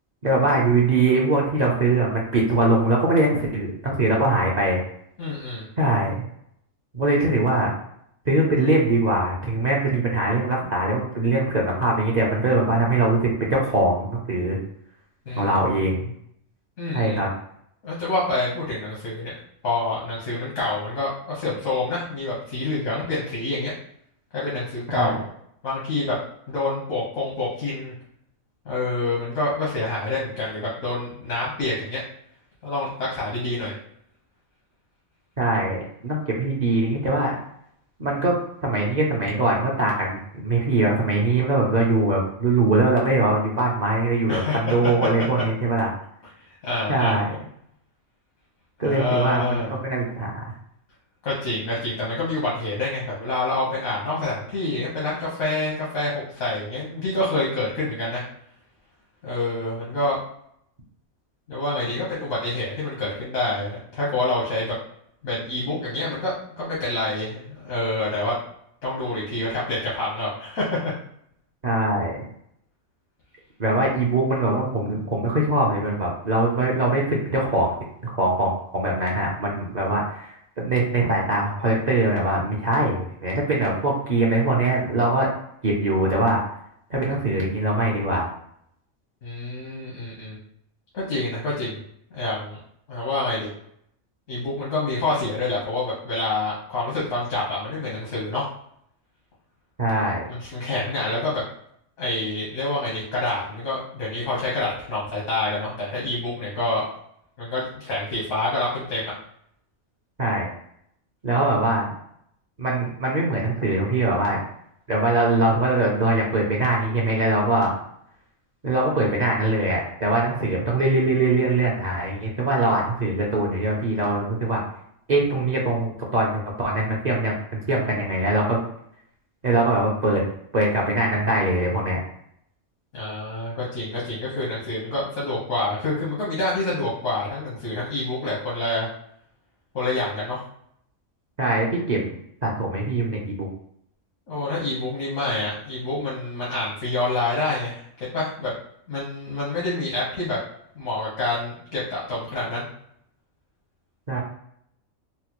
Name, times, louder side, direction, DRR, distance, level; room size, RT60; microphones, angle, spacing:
voice 1, 0.2-4.8 5.8-6.1 6.9-7.7 8.3-14.6 15.4-16.0 16.9-17.3 25.0-25.2 35.4-37.4 38.0-45.9 46.9-47.3 48.8-50.3 71.6-72.3 73.6-77.7 78.0-85.3 85.6-86.4 86.9-88.3 99.8-100.2 110.2-110.5 111.2-111.9 112.6-114.4 114.9-117.8 118.6-124.6 125.1-128.6 129.4-130.2 130.5-132.0 141.4-142.1 142.4-143.5 154.1-154.2, right 2 dB, 45° right, -3 dB, 0.6 m, -22 dB
voice 2, 5.2-5.7 15.3-16.0 16.8-17.2 17.8-23.7 24.3-25.2 25.6-26.2 26.5-27.9 28.6-32.0 32.6-33.8 44.3-45.1 46.6-47.2 48.8-49.8 51.2-58.2 59.2-60.2 61.5-64.8 65.2-68.4 68.8-70.9 89.2-90.4 90.9-91.8 92.1-92.6 92.9-93.5 94.3-98.5 100.3-101.4 102.0-106.9 107.4-109.1 132.9-138.9 139.7-140.4 144.3-148.5 148.9-150.4 150.7-152.6, left 2 dB, 85° left, -6 dB, 1.5 m, -27 dB
4.1 x 2.1 x 2.9 m, 0.69 s
omnidirectional pair, 1.4 m